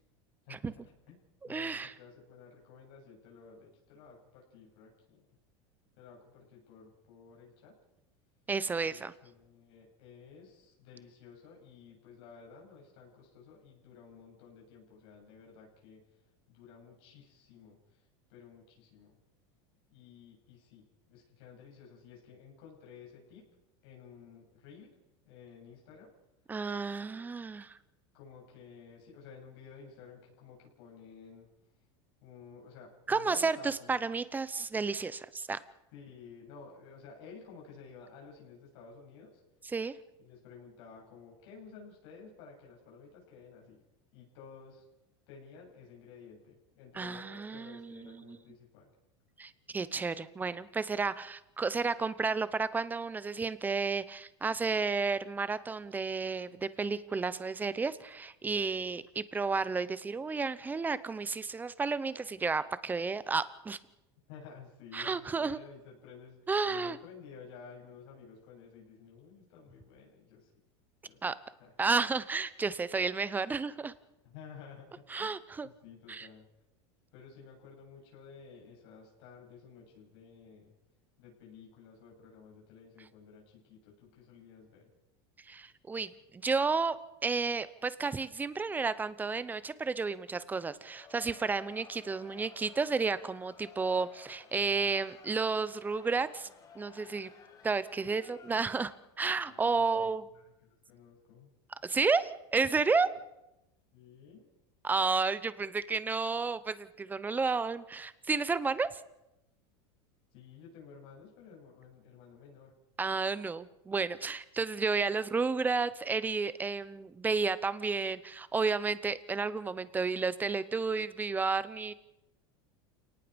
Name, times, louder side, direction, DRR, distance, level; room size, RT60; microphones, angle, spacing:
voice 1, 0.4-1.2 1.4-5.2 6.0-7.7 8.8-19.2 19.9-23.4 23.8-24.9 25.2-26.1 28.1-31.5 32.2-34.0 35.9-39.4 40.2-43.8 44.1-44.8 45.3-48.9 64.3-70.5 71.0-71.3 71.6-71.7 74.2-75.4 75.6-76.5 77.1-80.7 81.2-84.9 99.4-101.5 103.9-104.5 110.3-112.7, left 6 dB, 65° left, -1 dB, 7.9 m, -53 dB
voice 2, 1.5-1.9 8.5-9.1 26.5-27.8 33.1-35.6 39.7-40.0 47.0-48.4 49.4-63.8 64.9-65.6 66.5-67.0 71.2-71.4 71.8-73.9 75.1-75.7 76.1-76.3 85.4-87.0 87.2-96.5 96.7-97.3 97.6-100.3 101.8-103.1 104.8-108.9 113.0-121.9, right 4 dB, 10° right, 16 dB, 0.9 m, -32 dB
Crowd, 90.7-99.2, left 6 dB, 25° left, 2.3 m, -56 dB
29.5 x 18.5 x 5.3 m, 0.92 s
supercardioid pair, 140°, 14 cm